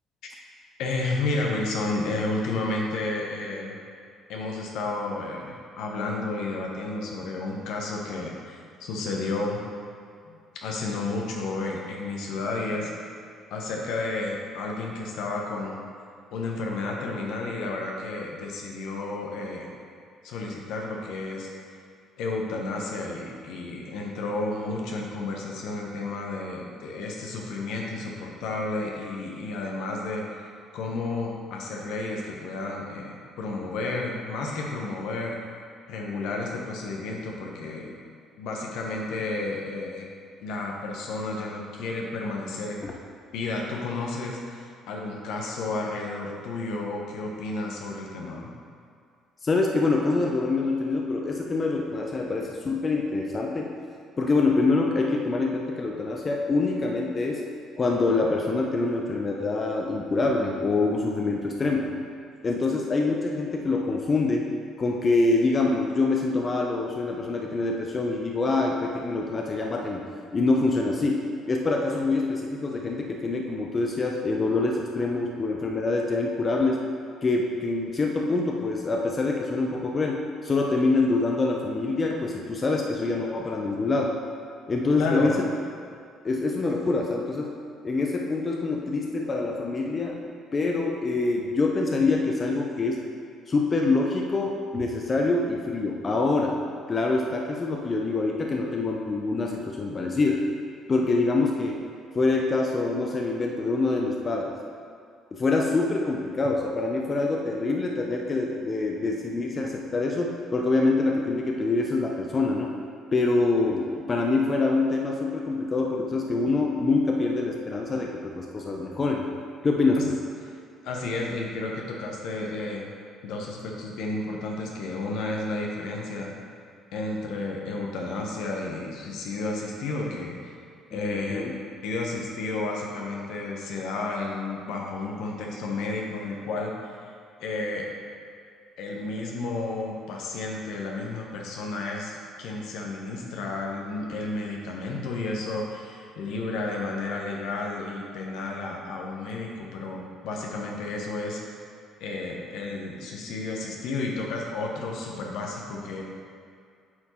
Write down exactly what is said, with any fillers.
Eh, mira, Wilson, eh, últimamente eh, hemos estado eh, hablando y debatiendo sobre un caso que sucedió hace no mucho en, en mi ciudad y es acerca de alguien que estaba con una enfermedad terminal y la verdad que decidió eh, solicitar lo que es eutanasia y, y entró mucho en conversación el tema de, de este sufrimiento insoportable y, y además de cómo hacer leyes que puedan eh, promover, más que promover, regular este procedimiento porque básicamente eh, la persona ya no quiere permanecer en vida. ¿Tú conoces algún caso alrededor tuyo o qué opinas sobre el tema? Sabes que, bueno, casos alrededor mío no he tenido, pero este tema de la eutanasia me parece súper interesante, porque, bueno, primero hay que tomar en cuenta que la eutanasia únicamente es cuando la persona tiene una enfermedad incurable o un sufrimiento extremo. Entonces, hay mucha gente que lo confunde con que, digamos, yo me siento mal o soy una persona que tiene depresión y digo, ah, practiquen la eutanasia, ya mátenme. Y no funciona así. Es para casos muy específicos de gente que tiene, como tú decías, eh, dolores extremos o enfermedades ya incurables que, que en cierto punto, pues a pesar de que suene un poco cruel, solo terminan dudando a la familia, pues si tú sabes que eso ya no va para ningún lado. Entonces, en ese, Claro. es, es una locura, o sea, entonces, en ese punto es como triste para la familia, pero eh, yo pensaría que es algo que es súper lógico, necesario y frío. Ahora, claro está que eso es lo que yo digo ahorita, que no tengo ninguna situación parecida, porque digamos que fuera el caso, no sé, me invento, de uno de mis padres fuera súper complicado, o sea, para mí fuera algo terrible tener que de- de- decidirse a aceptar eso, porque obviamente la que tiene que pedir eso es la persona, ¿no? Pero para mí fuera un tema súper complicado porque sabes que uno nunca pierde la esperanza de que pues, las cosas mejoren. ¿Qué opinas tú? As- Así es, y creo que tocaste eh, dos aspectos bien importantes, que una es la diferencia entre eutanasia y suicidio asistido, que eh, el Ujú. suicidio asistido básicamente se da en, bajo un contexto médico en el cual eh, el mismo paciente, la misma persona es quien se administra el, el medicamento y eso libra de manera legal y penal a, a un médico, pero básicamente eso es eh, el suicidio asistido y tocas otro súper básico que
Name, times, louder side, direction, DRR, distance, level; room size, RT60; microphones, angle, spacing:
voice 1, 0.8-3.8 4.3-9.6 10.3-12.9 13.5-15.8 16.3-19.7 20.2-21.5 22.2-35.4 35.9-37.9 38.4-40.1 40.4-42.8 43.3-48.5 85.0-85.4 120.0-120.1 120.4-120.5 120.8-122.9 123.2-126.3 126.9-130.6 130.9-131.4 131.8-137.1 137.4-137.9 138.8-151.4 152.0-156.0, left 3 dB, 65° left, -1 dB, 1.1 m, -32 dB
voice 2, 49.4-53.7 54.2-57.4 57.8-61.9 62.4-64.5 64.8-70.0 70.3-76.8 77.2-84.1 84.7-85.3 85.9-86.0 86.2-87.6 87.8-90.2 90.5-93.0 93.5-96.6 96.9-100.5 100.9-101.8 102.1-104.5 105.3-112.7 113.1-119.3 119.6-120.1 130.9-131.5, left 3 dB, 35° left, 1 dB, 0.8 m, -25 dB
8.6 x 4.6 x 4.4 m, 2.3 s
hypercardioid pair, 50°, 0 cm